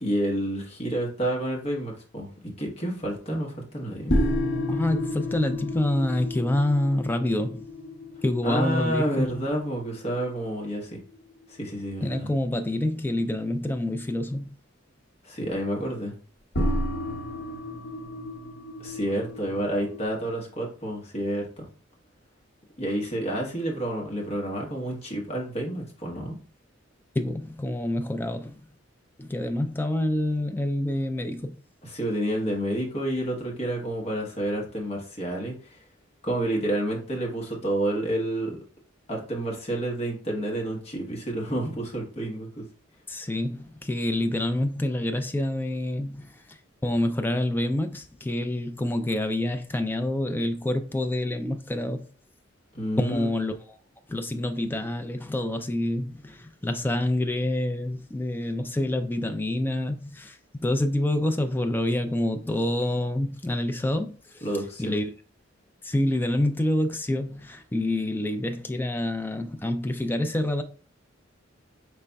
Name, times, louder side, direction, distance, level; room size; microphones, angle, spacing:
voice 1, 0.0-4.2 8.4-11.0 11.5-12.3 15.2-16.1 18.8-21.7 22.8-26.4 31.8-35.8 36.2-38.6 39.1-42.7 52.7-53.3 64.4-64.9, right 1 dB, 30° left, 1.1 m, -29 dB
sound 1, 4.1-10.8 16.5-20.1, left 1 dB, 60° left, 0.8 m, -31 dB
voice 2, 4.7-7.6 8.2-9.5 12.0-14.5 27.2-28.6 29.2-31.6 43.1-52.1 53.0-53.8 54.1-64.5 64.8-65.1 65.8-70.6, left 1 dB, 10° left, 0.4 m, -27 dB
5.2 x 3.2 x 2.3 m
head